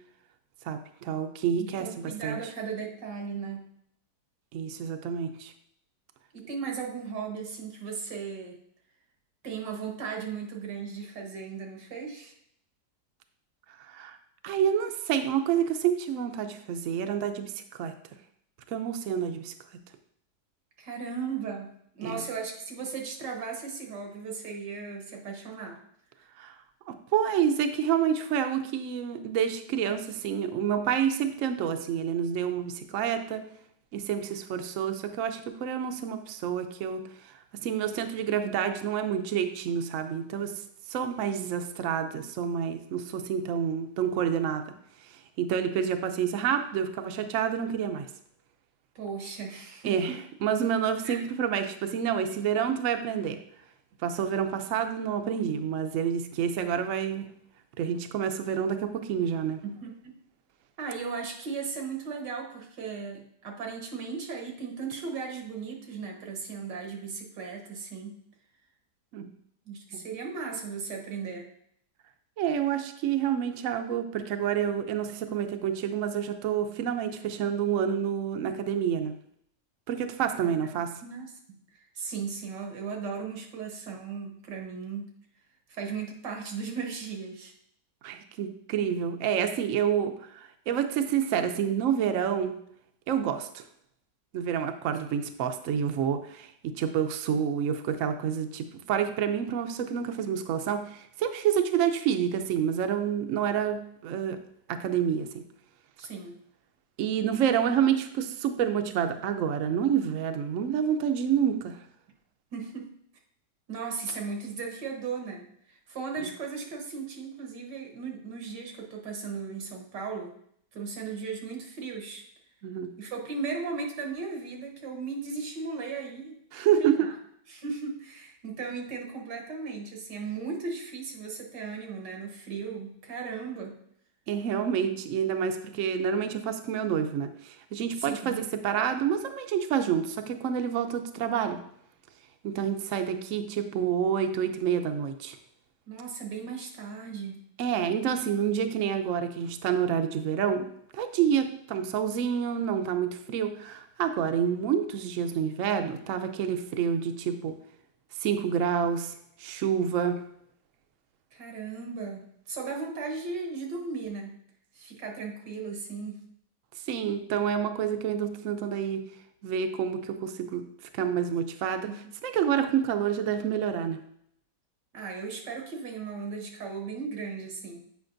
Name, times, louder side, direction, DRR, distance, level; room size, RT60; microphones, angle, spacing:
voice 1, 0.6-2.4 4.5-5.5 13.9-14.2 14.4-17.9 18.7-19.5 22.0-22.2 26.4-26.5 26.9-33.4 33.9-37.3 37.6-40.5 40.9-44.6 45.4-48.1 49.8-50.1 50.4-53.4 54.0-57.3 57.8-59.6 69.1-69.3 72.4-79.1 79.9-81.0 88.0-92.5 93.1-93.6 94.3-96.5 96.8-104.4 104.7-105.4 107.0-111.8 122.6-122.9 126.5-127.1 134.3-141.6 142.4-145.4 147.6-150.7 150.9-157.5 158.2-160.2 166.9-169.0 169.4-170.6 170.9-171.9 172.2-174.0, right 8 dB, 65° right, 7 dB, 0.8 m, -28 dB
voice 2, 1.6-3.6 6.3-8.6 9.4-12.3 20.8-21.7 22.0-25.8 49.0-50.2 51.0-51.2 59.6-60.2 60.8-68.2 69.7-71.5 80.4-80.6 81.0-85.1 85.7-87.5 106.0-106.4 112.5-112.9 113.7-120.3 120.7-122.2 123.0-126.4 126.8-127.1 127.5-133.7 138.0-138.4 145.9-147.4 161.3-164.3 164.7-166.2 171.8-172.0 174.9-177.8, right 5 dB, 90° right, 1 dB, 1.8 m, -36 dB
8.2 x 5.2 x 2.6 m, 0.69 s
omnidirectional pair, 1.8 m